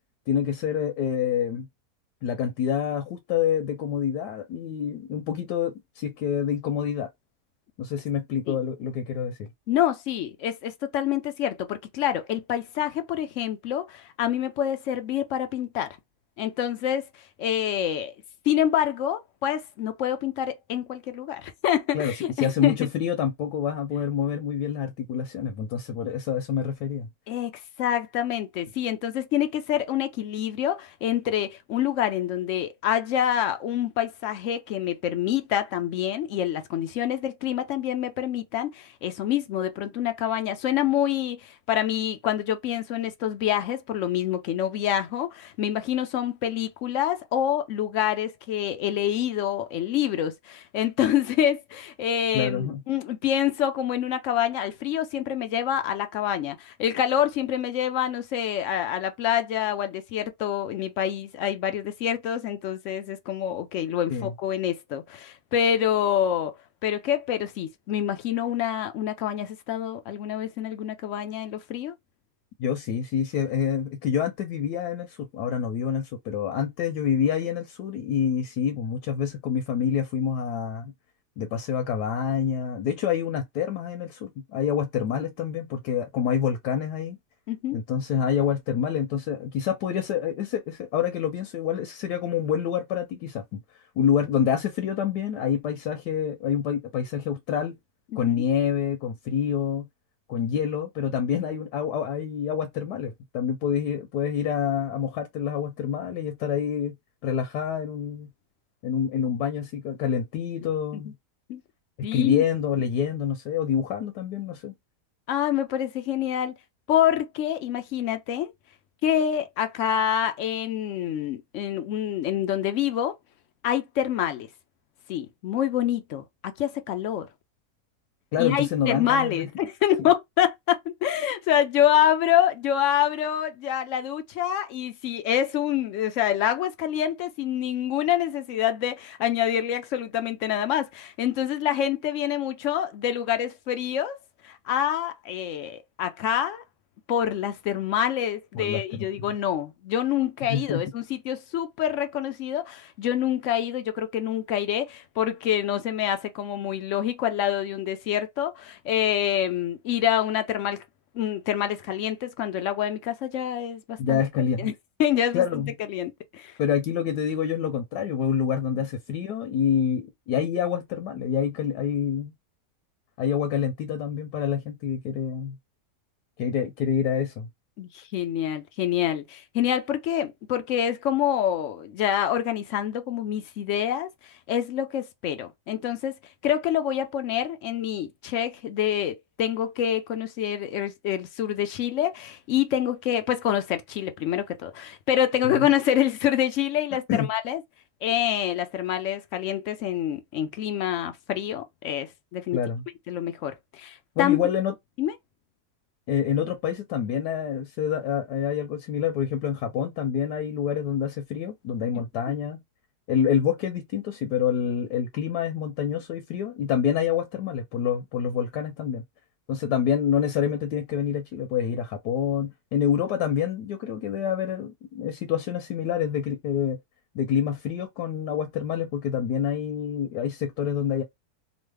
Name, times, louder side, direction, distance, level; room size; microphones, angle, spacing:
voice 1, 0.3-1.7 2.2-7.1 7.8-9.5 21.9-22.1 22.4-27.1 52.3-52.8 64.1-64.3 72.6-80.9 81.4-87.2 87.7-93.6 94.0-97.8 98.2-99.9 100.3-107.0 107.2-108.3 108.8-111.2 112.0-114.7 128.3-129.5 130.0-130.1 148.5-149.0 150.5-150.8 164.0-164.7 165.3-165.7 166.6-172.3 173.2-175.6 176.4-177.5 195.4-195.7 197.1-197.3 202.5-202.8 204.2-204.7 206.1-212.6 213.1-219.0 219.5-226.8 227.1-231.0, left 8 dB, 90° left, 1.2 m, -27 dB
voice 2, 9.7-15.9 16.4-17.1 17.4-18.1 18.5-22.9 27.3-66.5 66.8-71.9 87.5-87.8 98.1-98.4 110.9-111.1 111.5-111.6 112.0-112.4 115.3-116.5 116.9-118.5 119.0-123.2 123.6-124.5 125.1-127.3 128.4-144.2 144.4-146.6 147.1-160.8 161.1-164.2 164.6-164.7 165.0-165.6 165.9-166.5 177.8-184.1 184.5-186.2 186.4-197.6 198.0-202.6 203.1-204.4 205.0-205.1, left 10 dB, 70° left, 0.7 m, -26 dB
3.1 x 2.1 x 3.2 m
omnidirectional pair, 1.7 m